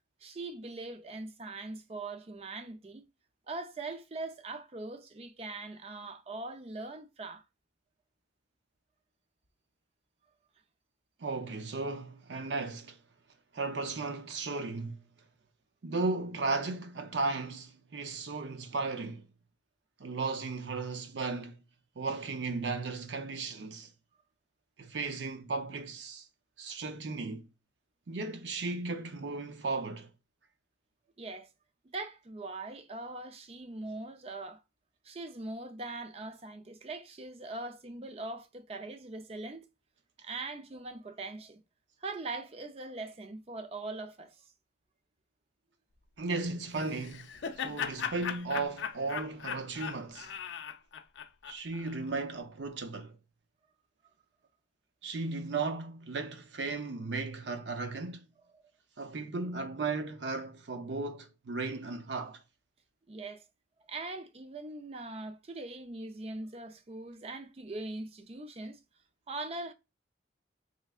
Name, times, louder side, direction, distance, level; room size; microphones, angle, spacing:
voice 1, 0.2-3.0 3.5-7.4 31.2-31.5 31.9-34.6 35.0-39.6 40.2-41.6 42.0-44.5 58.5-58.6 63.1-63.4 63.9-68.8 69.3-69.7, right 2 dB, 35° right, 0.4 m, -41 dB
voice 2, 11.2-13.0 13.5-15.0 15.8-19.3 20.0-21.6 22.0-23.9 24.8-26.3 26.6-27.5 28.1-30.1 46.2-50.3 51.5-53.2 55.0-58.3 59.0-62.4, right 3 dB, 75° right, 0.6 m, -35 dB
Laughter, 46.8-52.0, left 7 dB, 80° left, 0.4 m, -38 dB
3.5 x 3.2 x 2.3 m
head